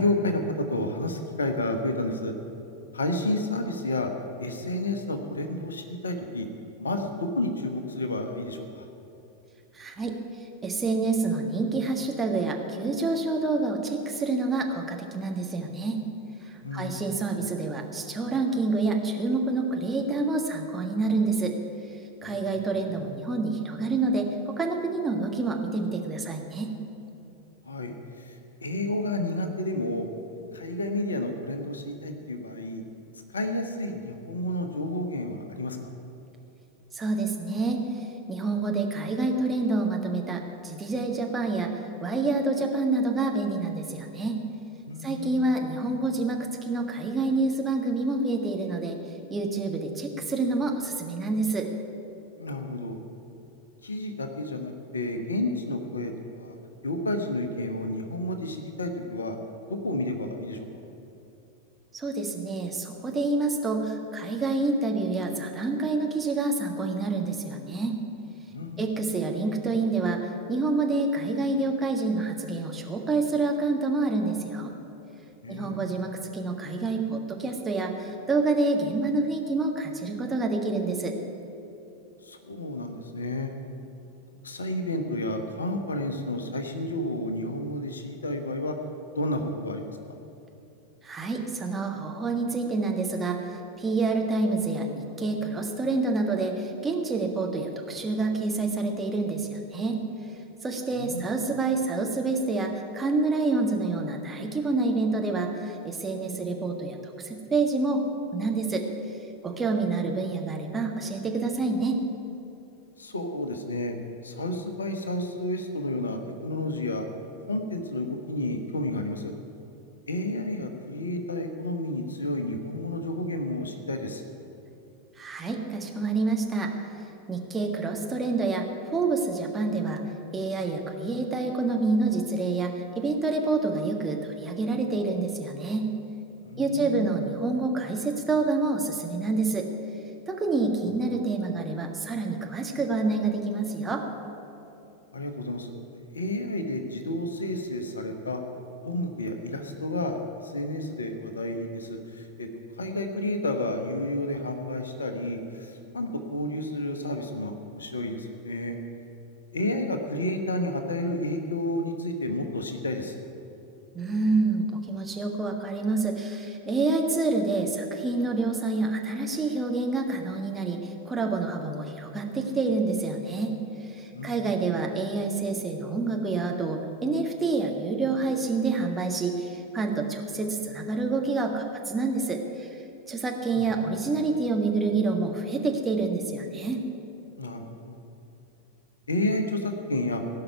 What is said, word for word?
海外の方と話す機会が増えたんです。配信サービスや エスエヌエス のトレンドを知りたいとき、まずどこに注目すればいいでしょうか？はい。エスエヌエス の人気ハッシュタグや急上昇動画をチェックするのが効果的なんですよね。配うん、信サービスでは視聴ランキングや注目のクリエイターも参考になるんです。海外トレンドも日本に広がるので、他の国の動きも見てみてくださいね。はい。英語が苦手でも海外メディアのトレンドを知りたいっていう場合、使いやすい日本語の情報源はありますか？そうですね。日本語で海外トレンドをまとめたジディジャイジャパンやワイヤードジャパンなどが便利なんですよね。うん、最近は日本語字幕付きの海外ニュース番組も増えているので、YouTube でチェックするのもおすすめなんです。なるほど。記事だけじゃなくて、現地の声とか、業界人の意見を日本語で知りたいときは、どこを見ればいいでしょうか？そうですね。そこで言いますと、海外インタビューや座談会の記事が参考になるんですよね。うん、X や LinkedIn では、日本語で海外業界人の発言を紹介するアカウントもあるんですよ。日本語字幕付きの海外ポッドキャストや動画で現場の雰囲気も感じることができるんです。そうなんですね。国際イベントやカンファレンスの最新情報を日本語で知りたい場合は、どんな方法がありますか？はい、その方法についてなんですが、ピーアール タイムズや日経クロストレンドなどで現地レポートや特集が掲載されているんですよね。そしてサウスバイサウスウェストやカンヌライオンズのような大規模なイベントでは エスエヌエス レポートや特設ページもなんです。ご興味のある分野があれば教えてくださいね。そうですね。サウスバイサウスウエストのようなテクノロジーやコンテンツの動きに興味があります。エーアイ やクリエイターエコノミーに強い日本語の情報源も知りたいです。はい、かしこまりました。日経クロストレンドやフォーブスジャパンでは エーアイ やクリエイターエコノミーの実例やイベントレポートがよく取り上げられているんですよね。YouTube の日本語解説動画もおすすめなんです。特に気になるテーマがあればさらに詳しくご案内ができますよ。ありがとうございます。エーアイ で自動生成された音楽やイラストが エスエヌエス で話題です。え海外クリエイターが有料で販売したり、ファンと交流するサービスも面白いですよね。エーアイ がクリエイターに与える影響についてもっと知りたいです。うーん、お気持ちよくわかります。エーアイ ツールで作品の量産や新しい表現が可能になり、コラボの幅も広がってきているんですよね。海外では エーアイ 生成の音楽やアートを エヌエフティー や有料配信で販売し、ファンと直接つながる動きが活発なんです。著作権やオリジナリティをめぐる議論も増えてきているんですよね。あ エーアイ 著作権や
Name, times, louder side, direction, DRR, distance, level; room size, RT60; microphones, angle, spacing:
voice 1, 0.0-2.3 2.9-4.1 4.4-6.5 6.8-8.9 16.6-16.9 22.2-22.4 27.6-30.1 30.5-32.8 33.3-35.8 44.9-45.4 52.4-53.0 53.8-56.6 56.8-59.4 59.7-60.7 68.5-69.0 75.4-76.0 82.3-83.5 84.4-88.7 89.2-90.0 100.9-101.3 113.0-114.0 114.2-117.1 117.5-119.3 120.1-124.2 136.4-137.1 145.1-145.7 146.1-148.4 148.8-152.5 152.8-158.8 159.5-163.1 174.1-174.4 183.5-183.7 187.4-188.0 189.1-190.2, left 1 dB, 70° left, 6 dB, 1.2 m, -31 dB
voice 2, 9.7-10.1 10.6-16.0 16.7-21.5 22.2-26.7 36.9-37.8 38.3-41.7 42.0-44.4 45.0-49.0 49.3-51.7 61.9-68.0 68.8-74.7 75.5-81.1 91.0-93.4 93.8-100.0 100.6-107.0 107.2-108.8 109.4-112.0 125.2-126.7 127.3-128.6 128.9-130.0 130.3-135.9 136.6-139.7 140.3-144.0 163.9-173.5 173.9-182.7 183.1-186.8, right 3 dB, 15° right, 2 dB, 1.6 m, -27 dB
17.5 x 5.8 x 9.9 m, 2.8 s
figure-of-eight pair, 90°, 0 cm